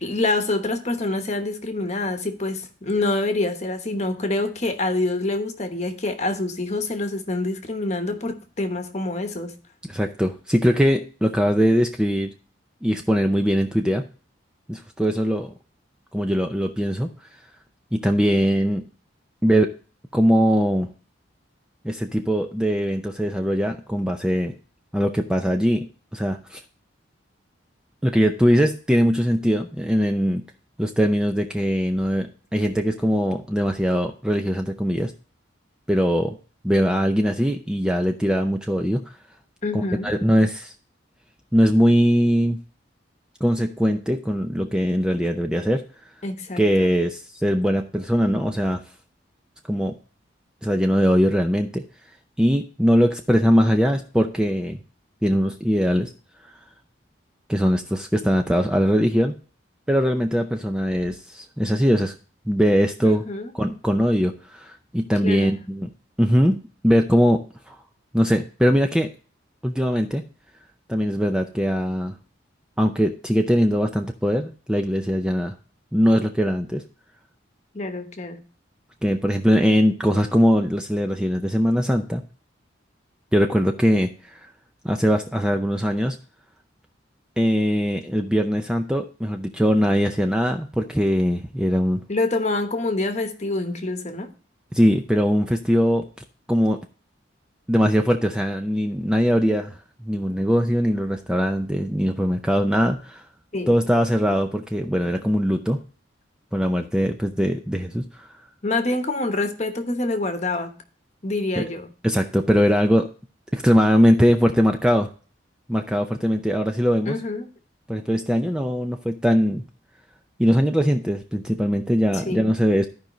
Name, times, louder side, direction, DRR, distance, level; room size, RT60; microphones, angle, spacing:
voice 1, 0.0-9.6 39.6-40.1 46.2-46.9 63.0-63.5 65.2-65.6 77.7-78.4 92.1-94.3 103.5-103.8 108.6-110.8 111.2-111.9 117.1-117.5 122.1-122.5, left 2 dB, 35° left, 7 dB, 1.1 m, -26 dB
voice 2, 9.9-12.3 12.8-14.0 14.7-15.5 16.1-17.1 17.9-18.8 19.4-19.7 20.1-20.9 21.8-24.5 24.9-26.6 28.0-30.4 30.8-35.1 35.9-36.4 36.6-39.0 39.7-40.7 41.5-42.6 43.4-45.8 46.6-48.8 49.7-49.9 50.6-51.8 52.4-54.8 55.2-56.1 57.5-59.3 59.9-62.1 62.5-63.2 63.5-65.9 66.2-67.4 67.7-67.8 68.1-69.1 69.6-70.2 70.9-72.1 72.8-75.5 75.9-76.8 79.0-82.2 83.3-84.4 84.8-86.2 87.4-92.0 94.7-96.0 96.5-96.8 97.7-103.3 103.7-105.8 106.5-108.3 111.6-111.7 112.0-113.1 113.5-115.1 115.7-117.2 117.9-119.6 120.4-122.9, equal, 5° right, 4 dB, 0.5 m, -21 dB
14.0 x 5.2 x 3.0 m, 0.38 s
head